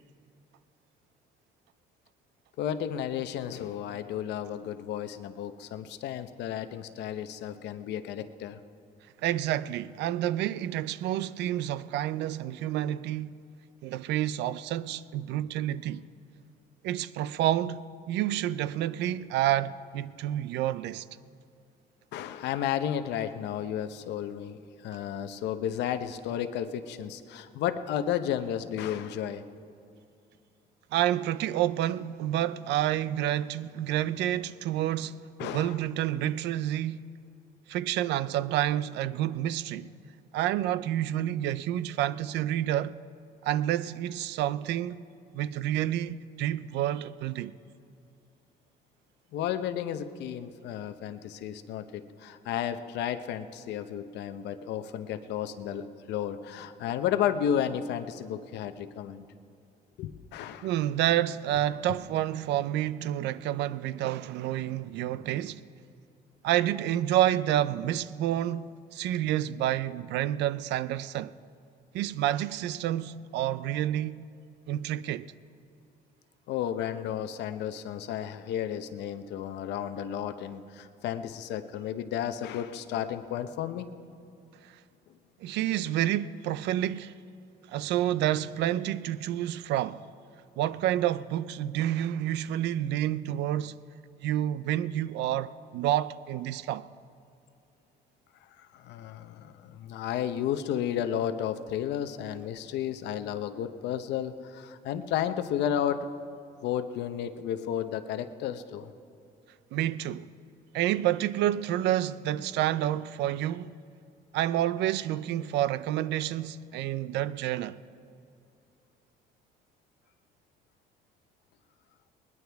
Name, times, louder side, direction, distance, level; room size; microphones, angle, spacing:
voice 1, 2.6-8.6 22.1-29.5 35.4-35.8 49.3-59.2 60.0-60.7 76.5-83.9 98.6-106.1 106.6-108.9, left 9 dB, 85° left, 0.8 m, -33 dB
voice 2, 9.2-13.4 13.8-16.1 16.8-21.1 30.9-37.1 37.7-39.9 40.3-43.0 43.4-45.0 45.3-47.6 60.6-65.6 66.4-71.4 71.9-74.3 74.7-75.3 84.6-84.7 85.4-87.1 87.7-90.1 90.6-93.8 94.2-96.9 109.7-110.3 110.7-113.7 114.3-117.8, right 12 dB, 85° right, 0.5 m, -29 dB
20.5 x 19.5 x 3.5 m
cardioid pair, 140°, 17 cm